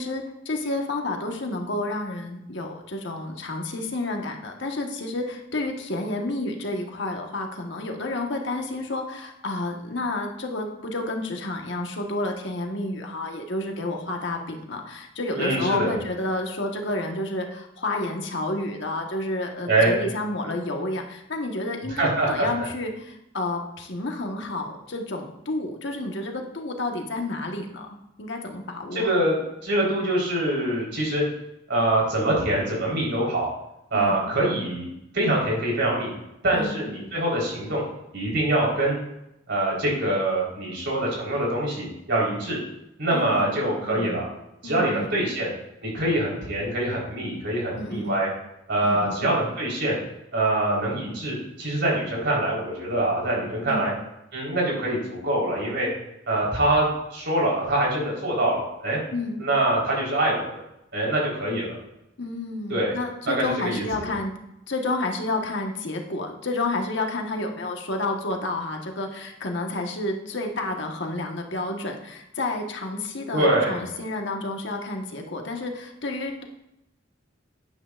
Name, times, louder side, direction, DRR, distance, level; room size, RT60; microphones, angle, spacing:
voice 1, 0.0-29.1 33.9-34.2 36.5-36.8 43.1-44.2 44.6-45.3 47.7-48.2 48.8-49.3 53.6-53.8 59.1-59.4 62.2-64.3 64.7-76.4, left 2 dB, 65° left, 2 dB, 1.3 m, -30 dB
voice 2, 15.4-15.9 19.7-20.0 22.0-22.5 28.9-29.3 29.6-31.2 31.7-33.5 33.9-34.9 35.1-36.1 36.4-37.8 38.1-39.0 39.5-42.6 43.0-44.2 44.6-45.5 45.8-48.3 48.7-50.0 50.3-53.9 54.3-55.9 56.3-56.8 57.1-59.0 59.4-60.6 60.9-61.8 62.7-62.9 63.6-64.1 73.3-73.8, right 1 dB, 60° right, -4 dB, 4.0 m, -24 dB
11.0 x 9.8 x 2.5 m, 0.84 s
head